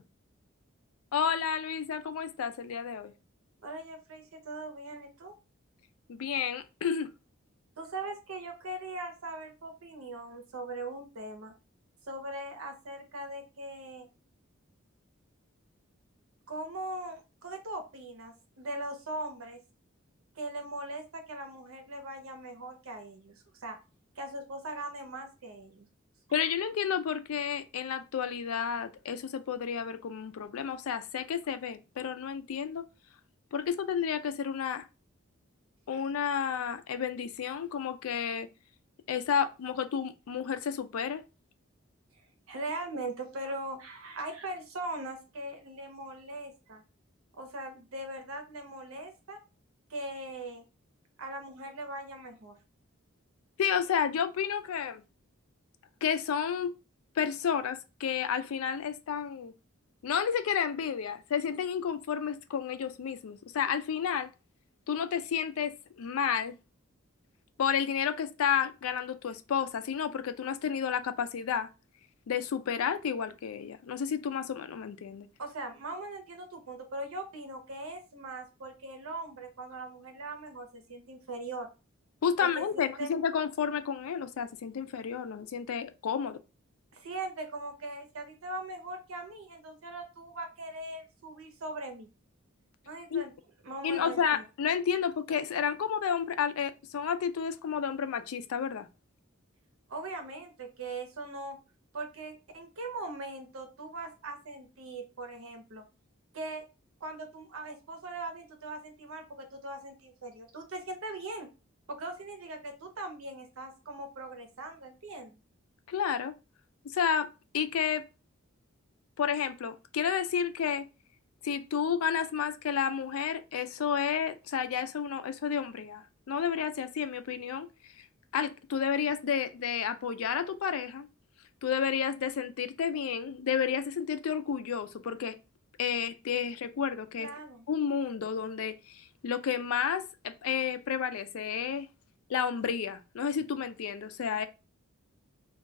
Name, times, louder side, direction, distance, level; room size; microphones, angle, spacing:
voice 1, 1.1-3.1 6.1-7.1 26.3-32.8 33.5-34.9 35.9-38.5 39.1-41.2 53.6-55.0 56.0-56.7 57.2-59.5 60.0-64.3 64.9-66.6 67.6-71.7 72.3-75.3 82.2-86.4 93.1-93.2 93.8-98.9 115.9-116.3 116.8-117.3 117.5-118.0 119.2-120.8 121.4-127.7 128.3-131.1 131.6-135.4 135.8-137.3 137.7-141.9 142.3-144.5, left 7 dB, 85° left, 0.4 m, -31 dB
voice 2, 3.6-5.3 7.8-11.5 12.1-14.1 16.5-19.6 20.4-23.8 24.2-25.8 42.1-46.8 47.4-49.4 49.9-50.7 51.2-52.6 75.4-81.7 82.4-83.1 86.9-92.1 92.8-93.3 93.6-94.4 99.9-101.6 101.9-105.8 106.3-106.6 107.0-111.5 111.9-115.4 137.2-137.7, right 2 dB, 85° right, 0.7 m, -40 dB
2.3 x 2.3 x 3.9 m
head